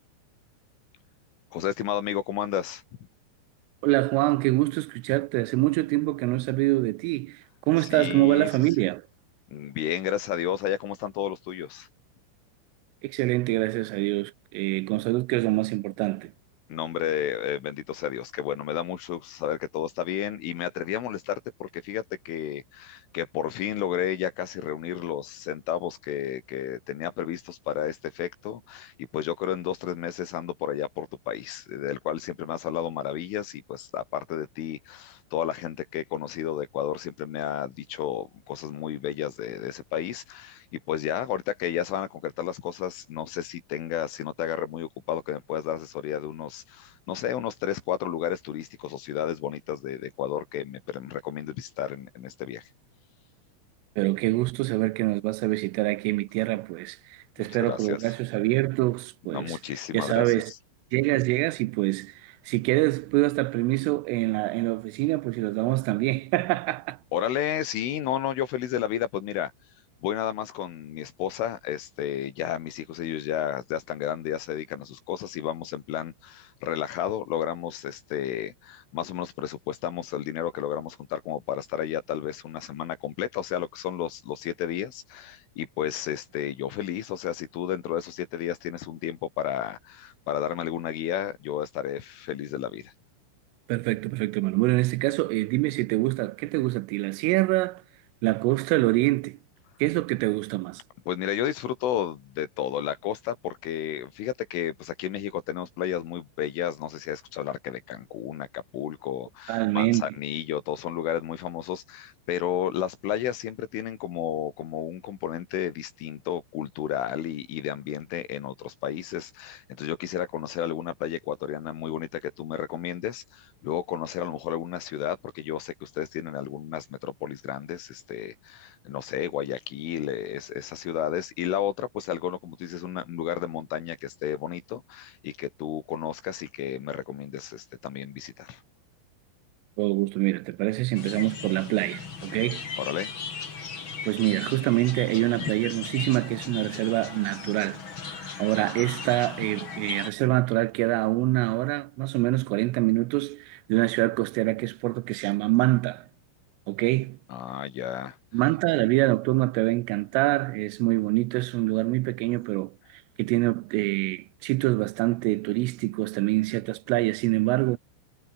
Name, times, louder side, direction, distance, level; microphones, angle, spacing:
voice 1, 1.5-2.8 7.8-8.5 9.5-11.9 16.7-52.7 57.4-58.0 59.3-60.3 67.1-69.5 70.0-92.9 101.1-138.6 142.8-143.1 157.3-158.2, left 10 dB, 75° left, 4.7 m, -32 dB
voice 2, 3.8-9.1 13.0-16.3 54.0-59.6 59.9-60.5 60.9-67.0 93.7-97.8 98.2-99.4 99.8-100.8 109.5-110.1 139.8-142.7 144.0-147.8 148.2-156.1 156.7-157.2 158.3-167.8, right 21 dB, 85° right, 3.2 m, -25 dB
sound 1, 140.9-150.1, left 5 dB, 35° left, 2.4 m, -37 dB
omnidirectional pair, 5.8 m